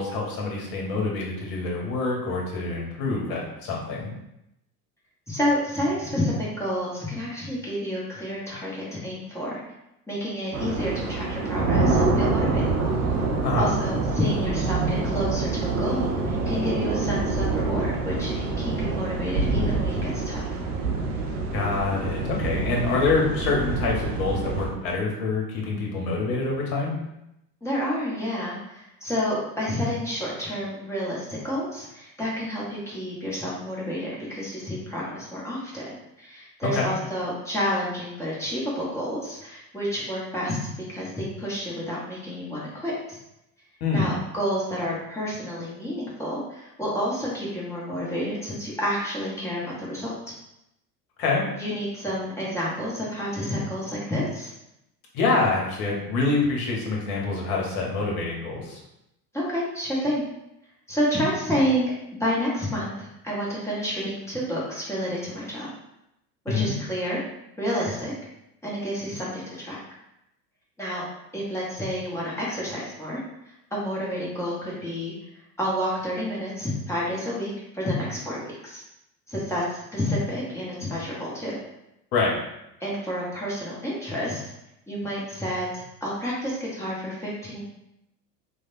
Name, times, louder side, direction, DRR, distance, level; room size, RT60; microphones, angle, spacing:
voice 1, 0.0-4.1 13.4-13.7 21.5-26.9 36.7-36.9 43.8-44.2 51.2-51.4 55.1-58.8 66.5-66.7 82.1-82.4, left 3 dB, 60° left, -2 dB, 1.0 m, -26 dB
voice 2, 5.3-9.6 10.1-12.8 13.6-20.4 27.6-43.2 43.9-50.1 51.6-54.5 59.3-60.2 60.9-61.9 62.2-65.7 66.4-67.2 67.6-68.1 68.6-69.8 70.8-71.0 71.3-73.2 73.7-75.1 75.6-78.8 79.3-81.6 82.8-84.4 84.9-87.6, equal, 5° left, -7 dB, 0.9 m, -29 dB
sound 1, 10.5-24.7, right 3 dB, 60° right, 0.7 m, -26 dB
3.2 x 2.3 x 2.5 m, 0.84 s
figure-of-eight pair, 75°, 48 cm